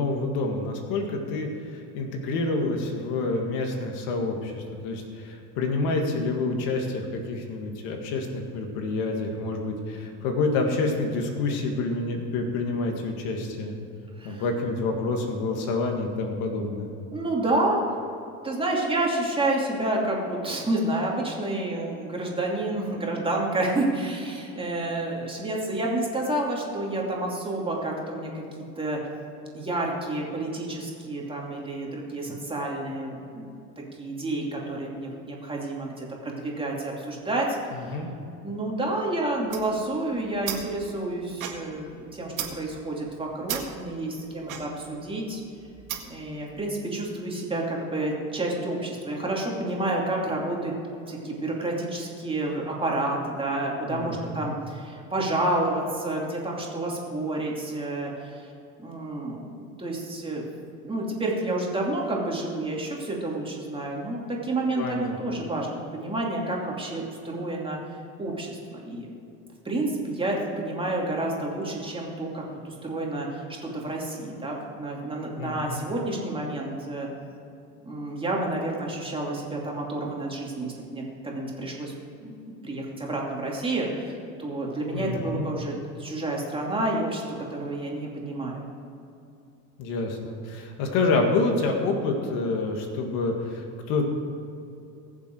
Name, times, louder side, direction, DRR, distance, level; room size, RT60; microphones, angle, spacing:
voice 1, 0.0-13.7 14.2-16.9 37.7-38.1 53.9-54.5 64.8-65.2 75.4-75.8 84.9-85.5 89.8-94.1, left 3 dB, 70° left, 3 dB, 2.0 m, -28 dB
voice 2, 17.1-17.9 18.4-29.0 29.5-37.6 37.9-38.0 38.4-45.4 46.1-50.7 51.1-58.5 58.8-60.4 60.8-67.8 68.2-69.1 69.6-77.1 77.9-81.9 82.2-84.1 84.4-88.7, right 2 dB, 15° right, -2 dB, 2.8 m, -29 dB
sound 1, 39.3-46.3, right 9 dB, 55° right, 1.9 m, -38 dB
20.5 x 7.3 x 4.7 m, 2.7 s
supercardioid pair, 115°, 37 cm